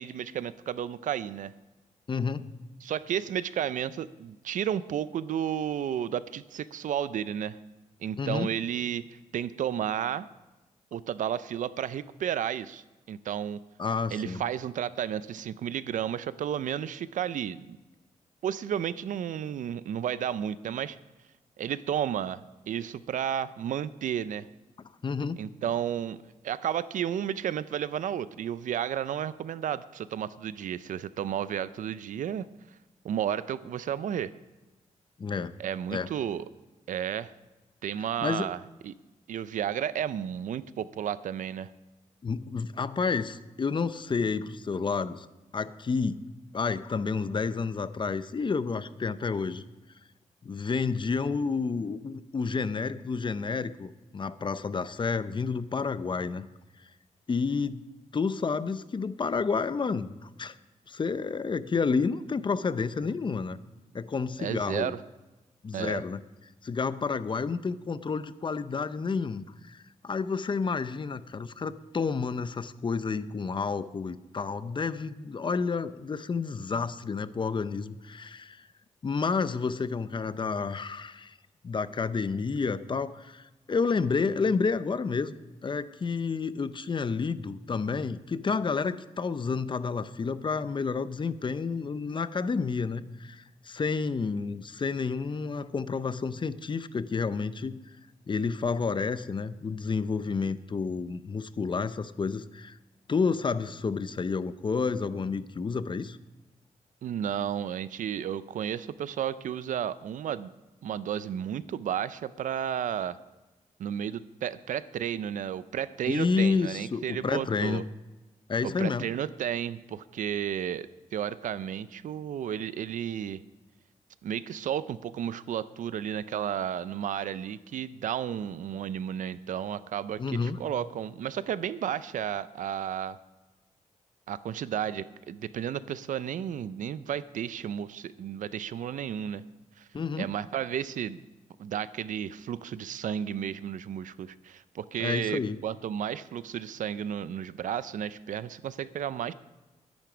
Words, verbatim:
de medicamento pro cabelo não cair, né? Uhum. Só que esse medicamento tira um pouco do, do apetite sexual dele, né? Então uhum. ele tem que tomar o tadalafila para recuperar isso. Então ah, ele sim. faz um tratamento de cinco miligramas para pelo menos ficar ali. Possivelmente não, não vai dar muito, né? Mas ele toma isso para manter, né? Uhum. Então acaba que um medicamento vai levando a outro. E o Viagra não é recomendado para você tomar todo dia. Se você tomar o Viagra todo dia, uma hora você vai morrer. É, é muito... É. é tem uma... Mas eu... e, e o Viagra é muito popular também, né? Rapaz, eu não sei aí pros seus lados. Aqui, ai, também uns dez anos atrás, e eu acho que tem até hoje, vendiam o, o, o genérico do genérico na Praça da Sé, vindo do Paraguai, né? E tu sabes que do Paraguai, mano, você aqui ali não tem procedência nenhuma, né? É como cigarro. É zero. Zero, é. né? Cigarro paraguaio não tem controle de qualidade nenhum. Aí você imagina, cara, os caras tomando essas coisas aí com álcool e tal, deve, olha, deve ser um desastre, né, pro organismo. Mas você que é um cara da, da academia e tal, eu lembrei, lembrei agora mesmo, é que eu tinha lido também que tem uma galera que tá usando tadalafila para melhorar o desempenho na academia, né? Sem, sem nenhuma comprovação científica que realmente ele favorece, né, o desenvolvimento muscular, essas coisas. Tu sabe sobre isso aí, alguma coisa, algum amigo que usa para isso? Não, a gente, eu conheço o pessoal que usa uma, uma dose muito baixa para no meio do pré-treino, né? O pré-treino tem, não é nem que ele botou. É isso aí mesmo. O pré-treino tem, porque teoricamente o, ele, ele meio que solta um pouco a musculatura ali naquela, numa área ali que dá um, um ânimo, né? Então acaba que uhum. eles colocam, mas só que é bem baixa a, a quantidade, dependendo da pessoa nem, nem vai ter estímulo, não vai ter estímulo nenhum, né? Uhum. É mais para ver se dá aquele fluxo de sangue mesmo nos músculos, porque é quanto mais fluxo de sangue no, nos braços, nas pernas, você consegue pegar mais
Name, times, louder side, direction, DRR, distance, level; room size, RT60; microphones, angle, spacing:
voice 1, 0.0-1.5 2.8-7.6 8.0-10.3 10.9-13.6 14.1-17.8 18.4-21.0 21.6-24.5 25.4-32.5 33.0-34.3 35.6-36.5 36.9-37.3 37.8-38.9 39.3-41.7 64.4-65.0 65.7-66.0 107.0-110.5 110.8-113.2 113.8-117.8 118.6-123.4 124.2-133.2 134.3-139.4 139.8-139.9 140.2-141.2 141.6-149.3, right 9 dB, 75° right, 16 dB, 0.5 m, -32 dB
voice 2, 2.1-2.5 8.2-8.5 13.8-14.4 25.0-25.4 35.2-35.6 35.9-36.1 38.2-38.5 42.2-45.3 45.5-46.3 46.5-49.6 50.4-56.5 57.3-57.8 58.1-60.6 60.9-63.6 63.9-64.9 65.6-66.2 66.6-78.6 79.0-81.3 81.6-85.3 85.6-97.8 98.3-102.8 103.1-106.2 116.1-117.8 118.5-119.1 130.2-130.6 139.9-140.3 145.0-145.6, left 5 dB, 35° left, 14 dB, 0.6 m, -30 dB
12.5 x 10.5 x 5.0 m, 1.1 s
cardioid pair, 80°, 13 cm